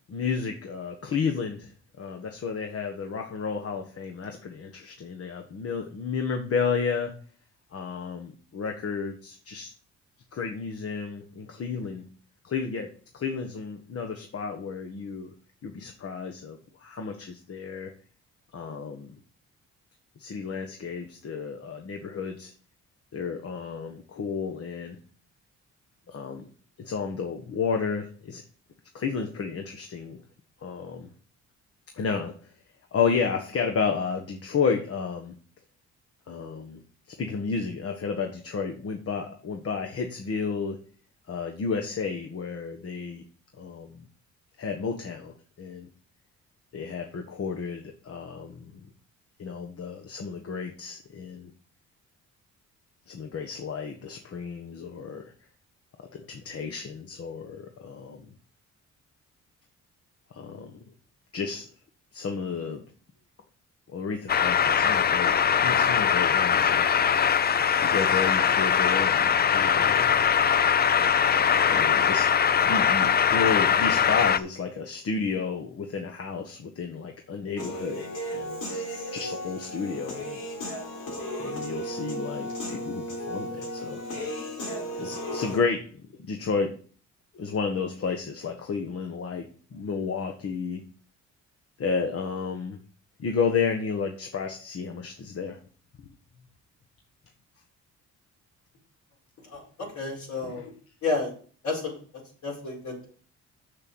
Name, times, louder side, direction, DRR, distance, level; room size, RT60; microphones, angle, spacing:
voice 1, 0.1-1.7 2.0-7.1 7.7-9.7 10.3-12.0 12.4-15.3 15.6-17.9 18.5-19.2 20.2-22.5 23.1-25.0 26.1-26.5 26.8-28.4 28.9-30.2 30.6-31.1 31.9-32.4 32.9-35.3 36.3-36.8 37.2-40.8 41.3-43.2 43.5-44.0 44.6-45.9 46.7-48.9 49.4-51.5 53.1-55.3 56.1-58.3 60.3-60.8 61.3-61.7 62.1-62.8 63.9-66.9 67.8-70.2 70.9-71.2 71.7-72.3 72.6-78.8 79.1-80.4 81.4-84.0 85.0-85.9 86.2-86.8 87.3-90.8 91.8-92.8 93.2-95.6 100.5-100.7, left 5 dB, 50° left, 4 dB, 1.3 m, -32 dB
sound 1, 64.3-74.4, left 8 dB, 35° left, 0.5 m, -22 dB
Human voice / Piano, 77.6-85.6, equal, 90° left, 4.0 m, -35 dB
voice 2, 99.9-100.7 101.0-101.3 101.6-102.0 102.4-102.9, left 3 dB, 70° left, -4 dB, 4.6 m, -30 dB
7.0 x 6.5 x 6.3 m, 0.43 s
cardioid pair, 90°, 30 cm